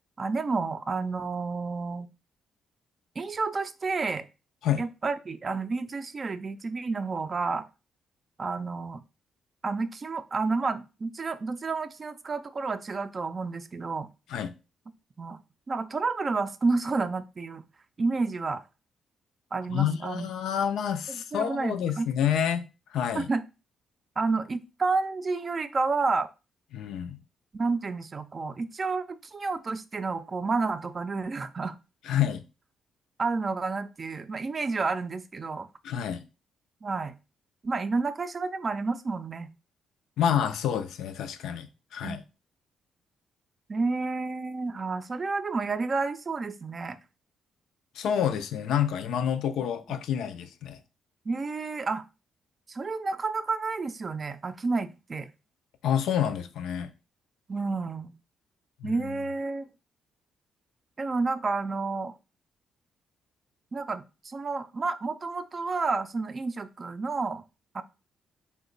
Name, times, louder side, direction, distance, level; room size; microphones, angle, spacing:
voice 1, 0.2-2.1 3.2-4.2 4.8-7.7 8.4-9.0 9.6-14.1 15.2-15.4 15.7-17.6 18.0-18.6 19.5-20.3 21.1-22.1 23.1-23.4 24.2-26.3 27.5-31.8 33.2-35.7 36.8-37.1 37.6-39.5 42.0-42.2 43.7-47.0 51.3-52.0 52.7-55.3 57.5-58.1 58.8-59.7 61.0-62.1 63.7-67.4 67.7-67.8, right 4 dB, 40° right, 0.3 m, -30 dB
voice 2, 19.7-22.6 22.9-23.3 26.7-27.2 32.1-32.4 35.8-36.2 40.2-42.2 47.9-50.8 55.8-56.9 58.8-59.0, left 9 dB, 85° left, 0.3 m, -28 dB
2.9 x 2.2 x 3.8 m
cardioid pair, 80°, 0 cm